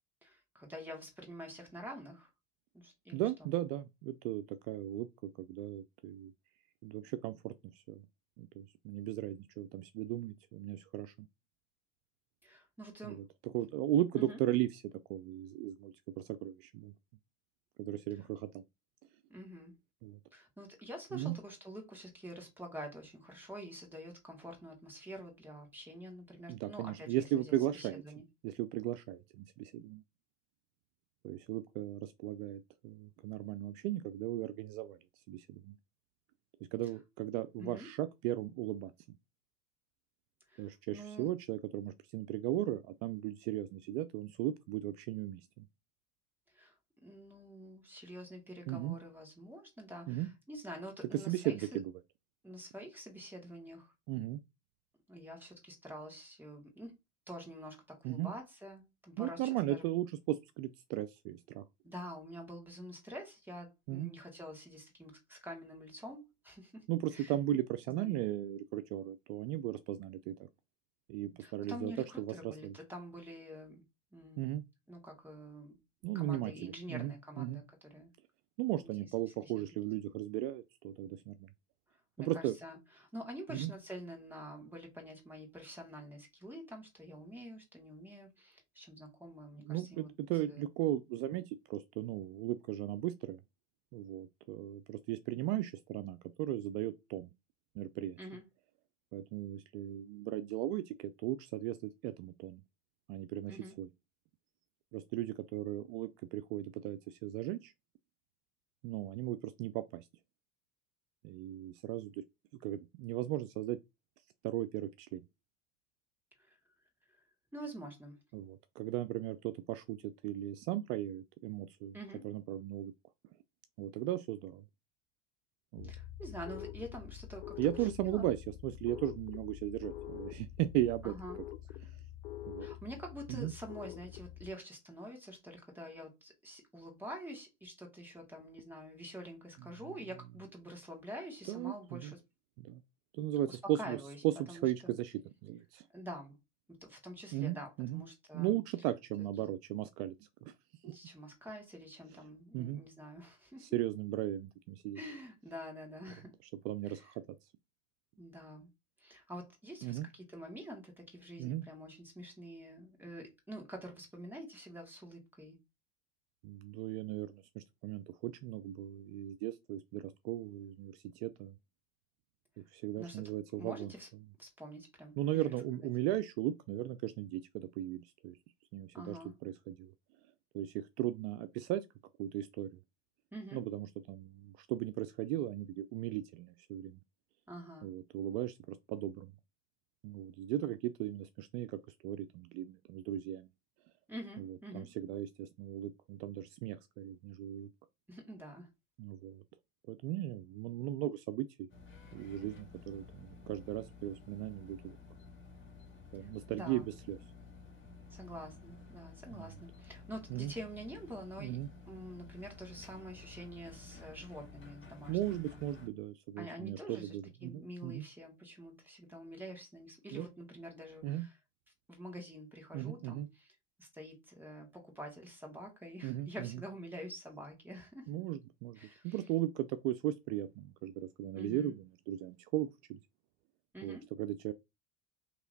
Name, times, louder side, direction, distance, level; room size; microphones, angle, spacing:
voice 1, 0.2-2.3 2.7-3.5 12.4-13.2 14.1-14.4 19.3-19.7 20.3-28.2 37.6-37.9 40.5-41.3 46.5-46.7 47.0-51.8 52.4-53.9 55.1-56.9 57.3-59.8 61.8-66.8 67.1-67.3 67.9-68.1 71.4-73.8 74.1-74.5 74.9-75.8 76.1-77.6 77.9-78.1 78.8-78.9 79.4-79.8 82.2-90.1 90.5-90.6 98.2-98.4 103.5-103.7 116.4-116.5 117.1-117.2 117.5-118.2 121.9-122.2 125.8-128.3 131.0-131.4 131.7-131.9 132.6-142.2 143.5-144.2 144.5-144.9 145.9-146.3 146.8-148.6 149.2-149.5 150.9-153.8 154.9-156.3 156.8-157.1 158.2-158.7 159.0-165.6 172.9-173.2 173.6-174.1 174.4-175.5 178.9-179.3 183.3-183.6 187.5-187.9 194.1-194.9 198.1-198.7 206.2-206.9 208.1-211.6 211.9-215.7 216.4-221.3 221.9-228.2 228.7-229.2 231.3-231.7 233.7-234.0, equal, 5° right, 1.7 m, -47 dB
voice 2, 3.1-6.3 6.8-8.0 8.4-11.3 13.0-14.8 15.1-16.9 17.8-18.6 20.0-20.2 21.1-21.4 26.5-28.0 28.4-30.0 31.2-35.0 35.3-35.8 36.7-38.9 40.6-45.6 48.7-49.0 50.1-50.3 51.1-51.9 54.1-54.4 58.0-58.3 59.2-61.6 63.9-64.1 66.9-70.4 71.1-71.9 72.2-72.8 74.4-74.7 76.0-77.6 78.6-81.5 82.2-82.5 83.5-83.7 89.7-93.4 93.9-97.3 97.8-98.2 99.1-102.6 103.1-103.9 104.9-107.7 108.8-110.1 111.2-112.2 112.6-113.8 114.4-115.2 118.3-122.0 122.2-122.9 123.8-124.6 125.7-125.9 127.6-131.1 132.5-132.7 133.3-133.5 141.5-142.1 142.6-142.8 143.1-144.0 144.2-145.9 147.3-148.0 148.3-150.1 150.4-150.5 150.8-151.0 152.5-152.8 153.6-155.0 156.6-157.2 159.8-160.1 161.4-161.6 166.4-171.5 172.7-173.9 175.2-178.4 178.7-179.9 180.5-181.9 182.2-182.7 183.5-187.0 187.8-189.3 190.0-193.5 194.4-197.7 199.0-199.4 199.9-201.7 202.1-205.0 206.1-207.2 209.3-209.5 210.3-210.5 211.4-211.7 215.1-218.1 220.1-220.3 221.0-221.3 222.7-223.3 226.0-226.6 228.1-228.8 229.0-233.0 233.8-234.5, right 14 dB, 60° right, 0.5 m, -37 dB
sound 1, 125.8-134.5, left 13 dB, 55° left, 0.5 m, -46 dB
sound 2, 201.7-215.9, left 4 dB, 30° left, 1.6 m, -53 dB
3.0 x 2.9 x 3.9 m
hypercardioid pair, 90°, 37 cm